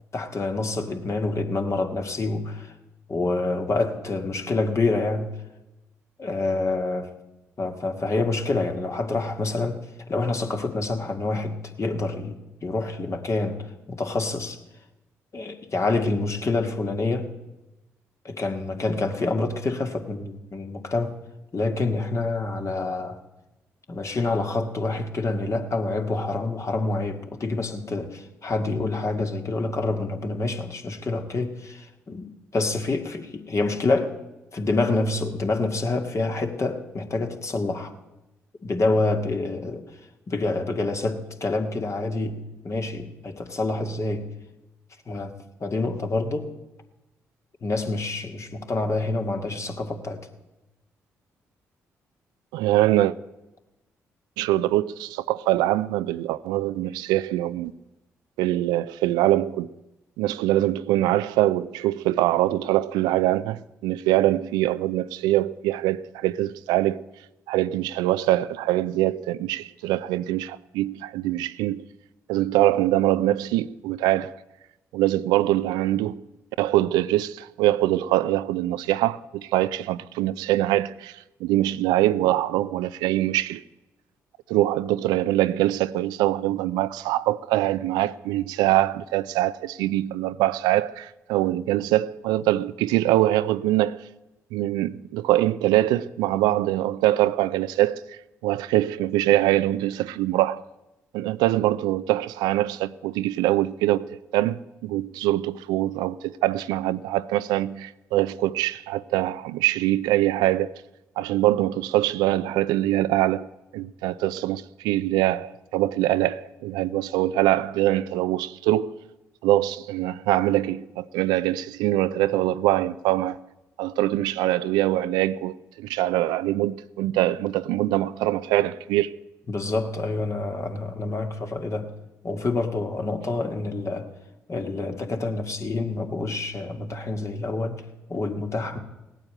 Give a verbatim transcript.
تحت نص الإدمان، والإدمان مرض نفسي و- و- وبقت مشكلة كبيرة يعني. آه، ف- ف- فهي مشكلة يعني. لو حد راح مثلا، لو احنا ثقافتنا سامحة ان واحد يقدر يروح لمكان متخصص يعالج المشكلة الفلانية، كان كان كان في أمراض كتير خفت من من المجتمع. لكن احنا على ماشيين على خط واحد كده، ان لا وعيب وحرام وحرام وعيب. وتيجي مثلا ت- حد يقول حاجة زي كده، يقول لك قرب من ربنا، ماشي ما عنديش مشكلة اوكي. بس في, في هي مشكلة في الدماغ نفسه. الدماغ نفسها فيها حتة محتاجة تتصلح بدواء، ب- بج- بجلسات كلام كده عادي، ماشي هتتصلح ازاي؟ ف- فدي نقطة برضه الناس مش مش مقتنعة بيها هنا، وما عندهاش الثقافة بتاعتها. يعني ننشر ضرورة الثقافة العامة بالأمراض النفسية في العموم، في ال- في العالم كله. الناس كلها لازم تكون عارفة وتشوف الأعراض وتعرف كل حاجة عنها، إن فعلا في أمراض نفسية وفي حاجات حاجات لازم تتعالج. الحاجات دي مش هلوسة، الحاجات ديت مش ابتلاء، الحاجات دي مش عفريت، الحاجات دي مش جن. لازم تعرف إن ده مرض نفسي وبيتعالج. ولازم برضه اللي عنده ياخد الريسك وياخد الخ... ياخد النصيحة ويطلع يكشف عن دكتور نفساني عادي. ودي مش لا عيب ولا حرام ولا في أي مشكلة. تروح الدكتور هيعمل لك جلسة كويسة وهيفضل معاك صاحبك قاعد معاك من ساعة لثلاث ساعات يا سيدي ولا أربع ساعات في أول جلسة، وهيفضل كتير أوي هياخد منك من لقاءين ثلاثة مع بعض أو تلات أربع جلسات، وهتخف مفيش أي حاجة لو أنت لسه في المراحل. أنت أنت لازم برضه تحرص على نفسك وتيجي في الأول كده وتهتم وتزور الدكتور أو تتحدث مع حد، حتى مثلا لايف كوتش، حتى شريك أي حاجة، عشان برضه ما توصلش بقى للحالات اللي هي الأعلى. أنت توصل مثلا في اللي هي اضطرابات القلق والهلوسة والهلع ده، أنت لو وصلت له خلاص أنا هعمل لك إيه؟ هتعمل لها جلستين ولا ثلاثة ولا أربعة ينفعوا معاك. هتضطر تمشي على أدوية وعلاج وتمشي على عليه مدة مدة مدة مدة محترمة فعلا كبيرة. بالظبط ايوه، انا انا انا معاك في الرأي ده. وفي برضه نقطة ان ال- الدكاترة النفسيين ما بقوش متاحين زي الاول. والمتاح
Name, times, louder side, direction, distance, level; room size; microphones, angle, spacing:
voice 1, 0.1-2.7 3.1-5.3 6.2-7.1 7.6-14.6 15.3-17.3 18.2-21.1 21.5-23.2 23.9-34.2 34.5-37.9 38.6-39.8 40.3-44.3 45.1-46.5 47.6-50.2 129.5-131.9 132.2-134.1 134.5-138.8, left 3 dB, 40° left, 2.1 m, -27 dB
voice 2, 52.5-53.2 54.4-57.8 58.4-59.7 60.2-67.0 67.5-71.9 72.3-74.3 74.9-76.2 76.6-83.6 84.5-94.0 94.5-100.6 101.1-110.7 111.2-113.5 113.7-118.9 119.4-123.4 123.8-129.1, right 14 dB, 75° right, 0.4 m, -23 dB
17.5 x 9.1 x 8.8 m
hypercardioid pair, 40°, 7 cm